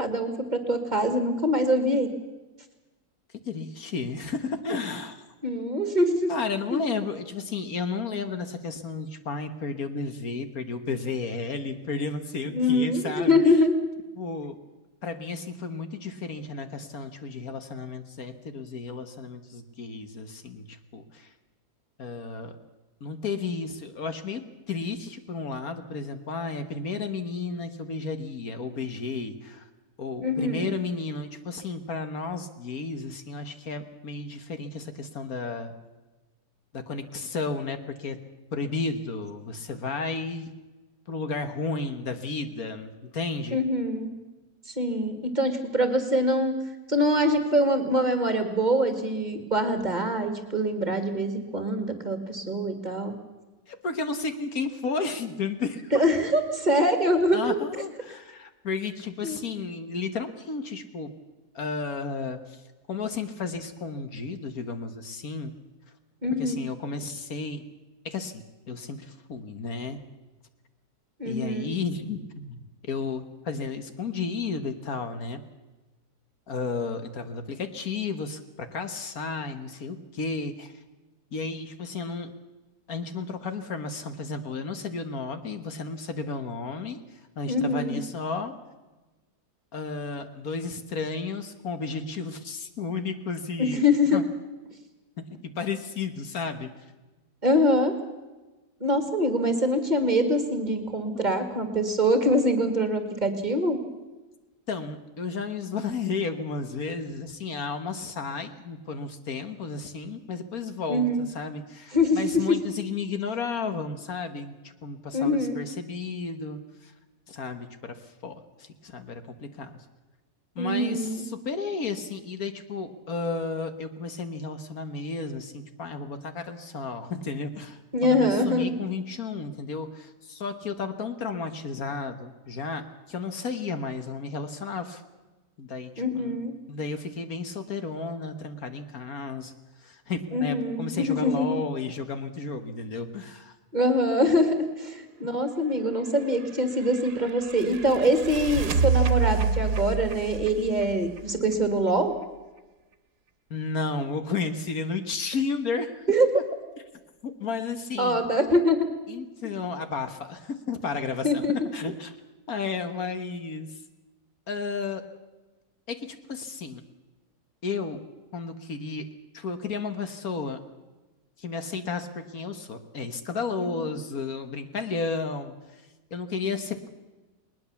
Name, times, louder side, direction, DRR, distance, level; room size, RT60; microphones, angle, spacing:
voice 1, 0.0-2.1 5.4-6.3 6.7-6.8 12.5-13.8 30.2-30.7 43.5-44.1 44.8-46.6 46.9-53.1 55.9-57.5 59.2-59.4 66.2-66.6 71.2-71.7 87.5-88.0 93.6-94.2 97.4-97.9 98.8-103.8 110.9-111.2 111.9-112.6 115.1-115.6 120.6-121.3 127.9-128.7 136.0-136.5 140.3-141.5 143.7-152.1 156.1-156.3 158.0-158.9 159.4-159.5 161.2-161.5 173.6-173.7, equal, 25° right, 8 dB, 2.2 m, -24 dB
voice 2, 3.5-5.2 6.3-13.4 14.2-14.6 15.0-21.3 22.0-22.6 23.0-29.6 30.0-35.7 36.7-38.2 38.5-40.5 41.1-43.6 53.7-55.9 57.3-61.1 61.6-62.6 62.9-65.6 66.4-67.6 68.1-70.0 71.3-75.4 76.5-80.8 81.3-82.3 82.9-88.5 89.7-94.2 95.2-96.7 104.7-116.9 117.3-119.7 120.6-135.0 135.6-136.4 136.7-139.5 139.8-143.5 153.5-156.4 157.2-158.2 159.1-161.4 161.7-162.1 162.5-163.8 164.5-165.0 165.9-166.8 167.6-168.0 168.3-169.1 169.3-170.6 171.4-175.5 176.1-176.9, left 4 dB, 65° left, 9 dB, 1.8 m, -33 dB
sound 1, 146.1-151.9, right 5 dB, 80° right, 1.7 m, -28 dB
20.0 x 20.0 x 7.1 m, 1.2 s
omnidirectional pair, 1.7 m